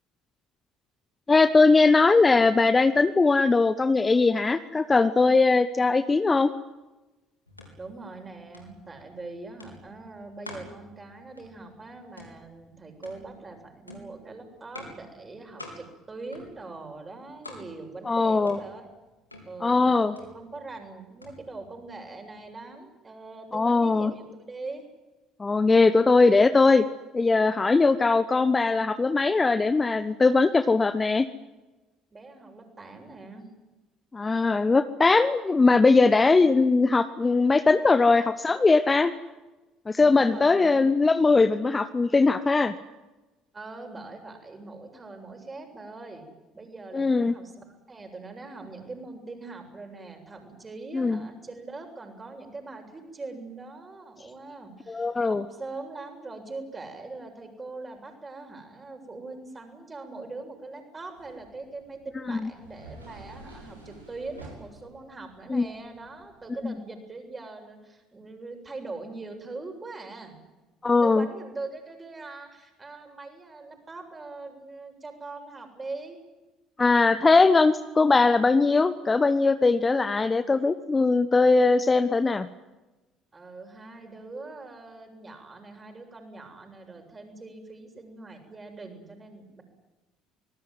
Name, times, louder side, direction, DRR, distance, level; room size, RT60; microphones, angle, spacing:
voice 1, 1.3-6.5 18.1-18.6 19.6-20.1 23.5-24.1 25.4-26.8 27.1-31.3 34.1-39.1 39.9-42.7 46.9-47.3 50.9-51.2 54.9-55.4 62.3-62.5 65.5-65.6 66.6-66.7 70.8-71.3 76.8-82.5, left 3 dB, 20° left, 12 dB, 1.2 m, -20 dB
sound 1, 7.5-22.6, left 1 dB, 85° left, 4.3 m, -49 dB
voice 2, 7.8-18.8 19.5-24.9 27.3-27.8 32.1-33.5 40.0-40.9 41.2-41.8 43.5-46.3 46.5-70.4 71.0-76.2 83.3-89.6, right 3 dB, 25° right, 4 dB, 7.7 m, -42 dB
sound 2, 61.1-66.6, right 2 dB, 85° right, 6.4 m, -50 dB
25.5 x 20.5 x 9.6 m, 1.1 s
figure-of-eight pair, 55°, 0 cm